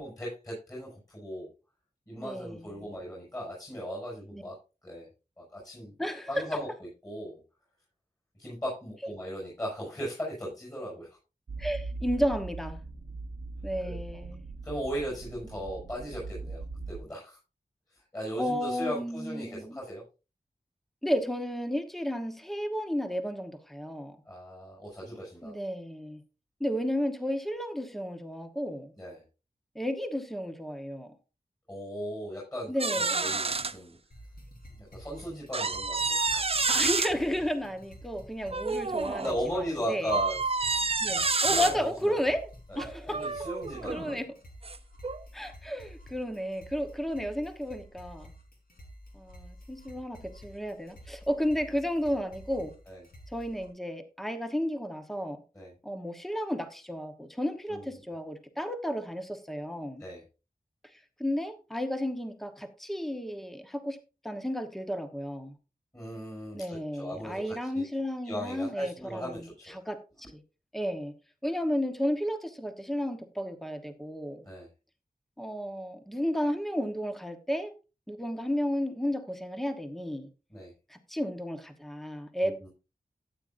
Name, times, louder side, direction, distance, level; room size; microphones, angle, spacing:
voice 1, 0.0-1.5 2.1-4.5 4.8-5.1 5.4-5.9 6.3-6.7 7.0-7.4 8.4-11.2 13.8-14.2 14.6-17.4 18.1-20.0 24.3-25.6 29.0-29.2 31.7-34.0 34.8-36.5 39.2-40.6 41.3-42.2 42.7-44.2 52.9-53.0 55.5-55.7 57.7-57.8 60.0-60.2 65.9-67.8 68.2-69.7 74.4-74.7 80.5-80.7 82.4-82.7, equal, 20° left, 6.6 m, -37 dB
voice 2, 2.2-2.7 4.3-4.4 6.0-6.4 11.6-12.8 13.6-14.4 18.4-19.8 21.0-24.2 25.4-26.2 26.6-28.9 29.7-31.1 32.7-33.4 36.7-40.2 41.0-42.5 42.7-43.2 43.9-44.3 45.3-48.3 49.1-52.7 53.3-55.4 55.8-60.0 61.2-64.0 64.2-65.6 66.5-70.0 70.3-70.4 70.7-71.1 71.4-74.4 75.4-77.7 78.1-80.3 80.9-82.7, equal, ahead, 1.2 m, -33 dB
sound 1, 11.5-17.0, right 3 dB, 80° right, 1.0 m, -40 dB
sound 2, 32.8-33.7 34.4-34.5 35.5-37.1 38.5-39.4 40.1-41.8 42.8-44.2 44.6-44.8 45.0-45.2, right 4 dB, 40° right, 0.6 m, -29 dB
sound 3, 34.1-53.7, equal, 70° left, 4.0 m, -50 dB
13.5 x 9.0 x 2.6 m
wide cardioid pair, 90°, 16 cm